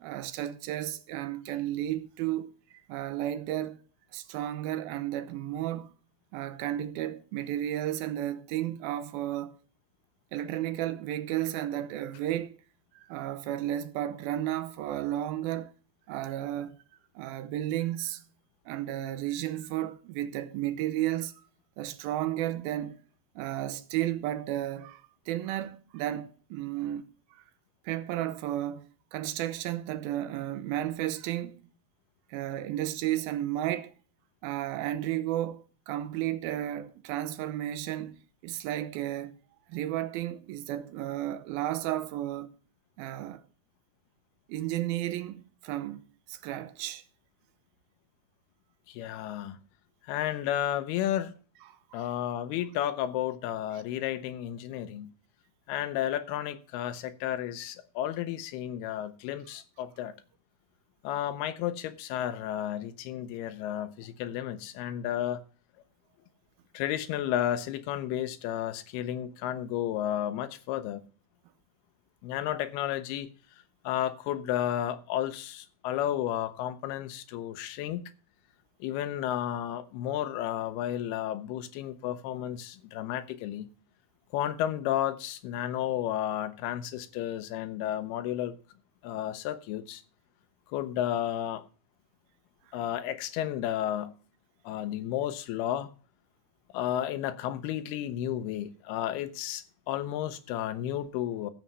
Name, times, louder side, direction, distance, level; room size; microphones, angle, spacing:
voice 1, 0.0-3.8 4.1-5.9 6.3-9.6 10.3-12.6 13.0-15.7 16.1-16.8 17.2-18.2 18.7-21.3 21.8-23.0 23.4-27.1 27.3-27.4 27.8-31.6 32.3-33.9 34.4-39.4 39.7-42.5 43.0-43.4 44.5-47.0 51.7-52.1 92.7-92.8, right 13 dB, 80° right, 2.5 m, -33 dB
voice 2, 48.9-49.6 50.1-51.3 51.9-55.1 55.7-60.1 61.0-65.4 66.7-71.0 72.2-73.3 73.8-78.1 78.8-83.7 84.3-88.6 89.0-90.0 90.7-91.6 92.7-94.1 94.7-95.9 96.7-101.5, left 11 dB, 85° left, 2.8 m, -32 dB
13.5 x 7.3 x 5.4 m
omnidirectional pair, 4.4 m